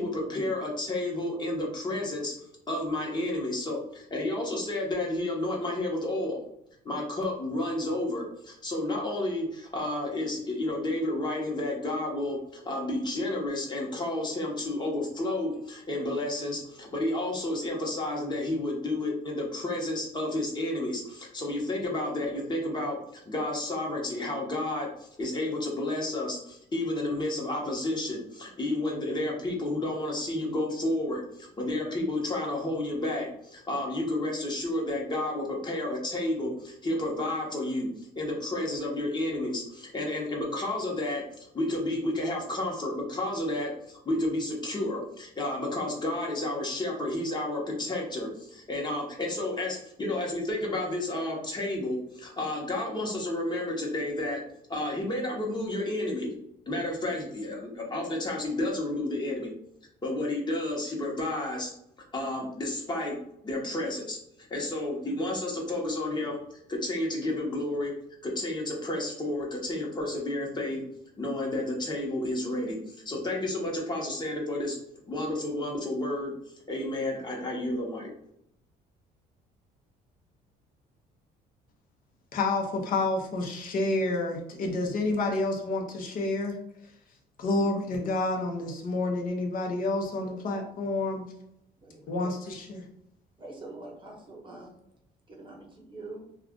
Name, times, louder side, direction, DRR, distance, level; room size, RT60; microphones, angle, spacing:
voice 1, 0.0-2.4 2.7-6.4 6.8-54.4 54.7-56.3 56.7-59.5 60.0-61.7 62.1-63.2 63.4-64.2 64.5-66.4 66.7-68.0 68.2-70.8 71.2-74.8 75.1-76.3 76.7-78.1, left 1 dB, 25° left, -1 dB, 1.0 m, -31 dB
voice 2, 82.3-86.6 87.4-91.2 92.1-92.8, left 2 dB, 55° left, 2 dB, 0.8 m, -29 dB
voice 3, 91.8-92.3 93.4-94.7 95.3-96.3, right 2 dB, 30° right, 0 dB, 0.9 m, -44 dB
2.4 x 2.4 x 3.6 m, 0.76 s
cardioid pair, 110°, 17 cm